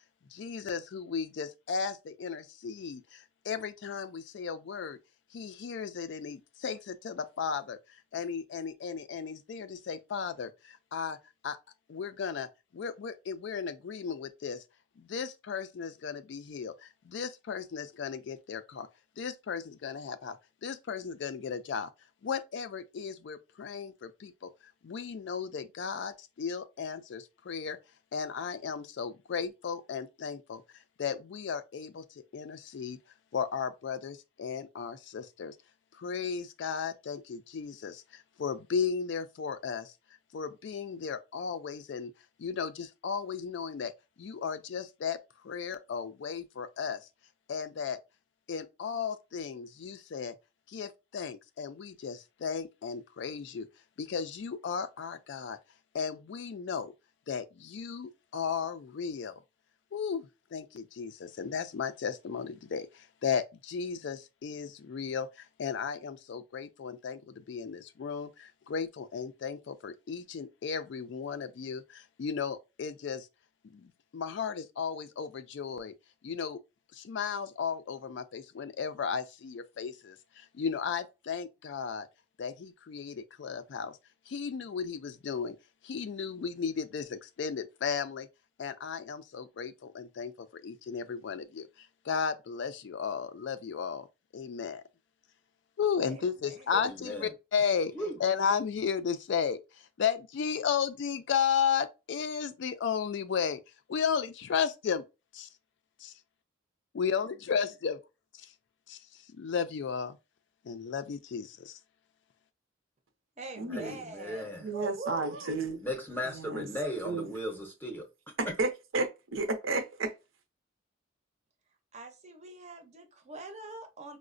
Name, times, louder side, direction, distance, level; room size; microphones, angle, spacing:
voice 1, 0.3-5.0 5.3-7.8 8.1-11.2 11.4-11.6 11.9-12.5 12.7-14.6 15.0-18.9 19.2-20.4 20.6-21.9 22.2-24.5 24.8-27.8 28.1-30.6 31.0-33.0 33.3-35.6 35.9-39.9 40.3-42.1 42.4-43.9 44.2-45.2 45.4-47.1 47.5-48.0 48.5-50.3 50.7-53.7 54.0-55.6 55.9-56.9 57.3-59.4 59.9-73.3 73.6-75.9 76.2-76.6 76.9-82.1 82.4-84.0 84.3-85.6 85.8-88.3 88.6-94.1 94.3-94.8 95.8-97.9 98.2-103.6 103.9-105.0 105.3-105.5 106.0-106.1 106.9-108.0 108.3-108.5 108.9-110.2 110.6-111.8, left 6 dB, 60° left, 0.3 m, -35 dB
voice 2, 96.0-96.7 113.4-115.4 121.9-124.2, right 3 dB, 35° right, 0.6 m, -44 dB
voice 3, 96.7-97.3 97.9-98.2 113.7-114.7 115.8-118.1, left 1 dB, 10° left, 0.7 m, -37 dB
voice 4, 113.6-114.0 114.6-115.8 116.2-116.7 117.0-117.3 118.4-120.1, right 3 dB, 75° right, 0.7 m, -32 dB
4.7 x 2.1 x 2.5 m
head